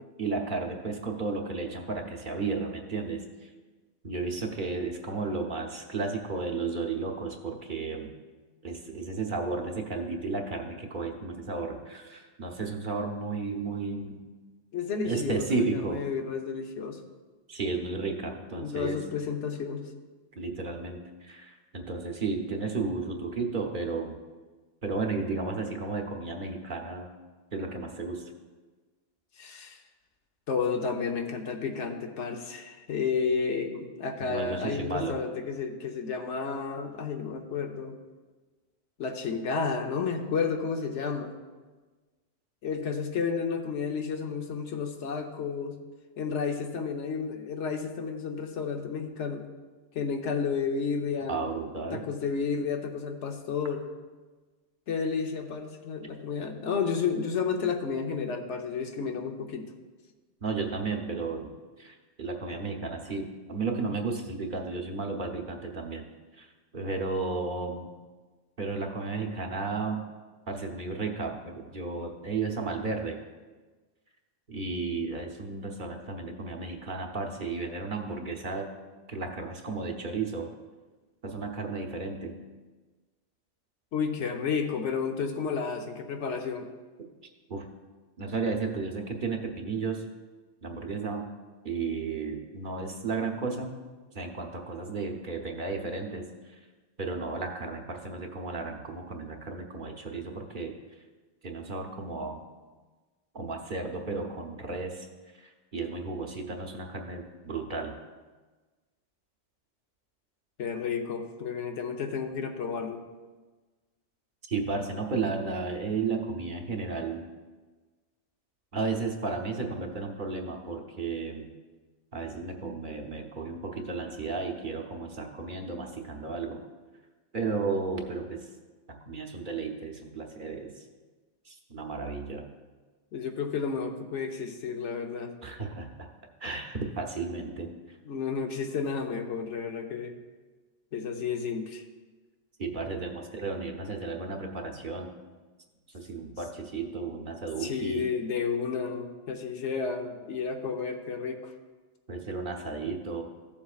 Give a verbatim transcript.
y la carne pues con todo lo que le echan para que sea birra, ¿me entiendes? Yo he visto que es como lo más clásico de los dorilocos porque es, es ese sabor de ese caldito y la carne que coge como ese sabor, no sé, es un sabor muy, muy Es delicioso, mi llama de específico. birra, es delicioso. Sí, es muy rica, En todas sus entonces, presentaciones. literalmente. Entonces sí, tiene su, su truquito, pero, pero bueno, y digamos así como de comida mexicana, ¿qué es lo que más te gusta? Todo también, me encanta el picante, parce. Eh, Bueno, acá sí hay soy un malo. restaurante que se, que se llama, ay, no me acuerdo, La Chingada, no me acuerdo cómo se llama. El caso es que venden una comida deliciosa, me gustan mucho los tacos. En Raíces también hay un, en Raíces también es un restaurante mexicano que venden caldo de birria, Ah, brutal. tacos de birria, tacos al pastor. Qué delicia, parce, la, la comida. No, yo soy, yo soy amante de la comida en general, parce, yo discrimino muy poquito. No, yo también, pero la comida mexicana sí. A mí lo que no me gusta es el picante, yo soy malo para el picante también. Pero, pero la comida mexicana, parce, es muy rica. Yo he ido a esa Malverde y es un restaurante también de comida mexicana, parce, y venden una hamburguesa que la carne es como de chorizo. Es una carne diferente. Uy, qué rico, pero entonces, ¿cómo la hacen? ¿Qué preparación? Uf, no sabría decirte, yo sé que tiene pepinillos, la hamburguesa, y no es la gran cosa, o sea, en cuanto a cosas de, que tenga de diferentes, pero no, la carne, parce, no sé cómo la harán como con esa carne como de chorizo, porque tiene un sabor como, como a cerdo, pero con res, y es muy jugosita, no es una carne brutal. Qué rico, definitivamente tengo que ir a probarlo. Sí, parce, no, pues la verdad, eh, la comida en general, a veces para mí se convierte en un problema, porque a veces me, co- me, me coge un poquito la ansiedad y quiero como estar comiendo, masticando algo. Pero, pero pues la comida es un deleite, es un placer, es, es una maravilla. Pues yo creo que es lo mejor que puede existir, la verdad. Fácilmente. No, no existe nada mejor, la verdad que es así de simple. Sí, parce, tenemos que reunirnos y hacer alguna preparación. O sea, sí, un parchecito, un Sí, asaduki, de, de una, que así sea, ir a comer, qué rico. puede ser un asadito.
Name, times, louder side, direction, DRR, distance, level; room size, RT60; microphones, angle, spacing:
voice 1, 0.2-3.5 4.0-8.1 8.6-14.2 15.0-16.0 17.5-19.0 20.4-24.2 24.8-27.1 27.5-28.3 34.2-35.2 51.3-52.0 60.4-66.1 66.3-66.5 66.7-67.9 68.6-70.0 70.5-73.2 74.5-78.7 79.1-80.5 81.2-82.4 87.0-87.1 87.5-87.7 88.2-90.0 90.6-91.3 91.6-93.8 94.1-96.3 96.5-96.6 97.0-100.8 101.4-102.4 103.3-105.1 105.4-108.0 114.5-117.3 118.7-121.5 122.1-126.6 127.3-128.5 129.1-130.8 131.5-132.5 135.4-136.1 136.4-138.0 142.6-145.1 145.9-148.1 152.1-153.2, right 4 dB, 45° right, 2 dB, 1.0 m, -33 dB
voice 2, 14.7-17.0 18.5-19.9 29.4-29.8 30.5-38.0 39.0-41.3 42.6-45.8 46.2-49.5 49.9-51.5 51.9-53.9 54.9-59.7 83.9-86.7 110.6-113.0 133.1-135.3 138.1-140.2 140.9-141.8 147.6-151.5, left 5 dB, 75° left, 4 dB, 1.2 m, -31 dB
15.0 x 7.3 x 2.4 m, 1.3 s
omnidirectional pair, 1.2 m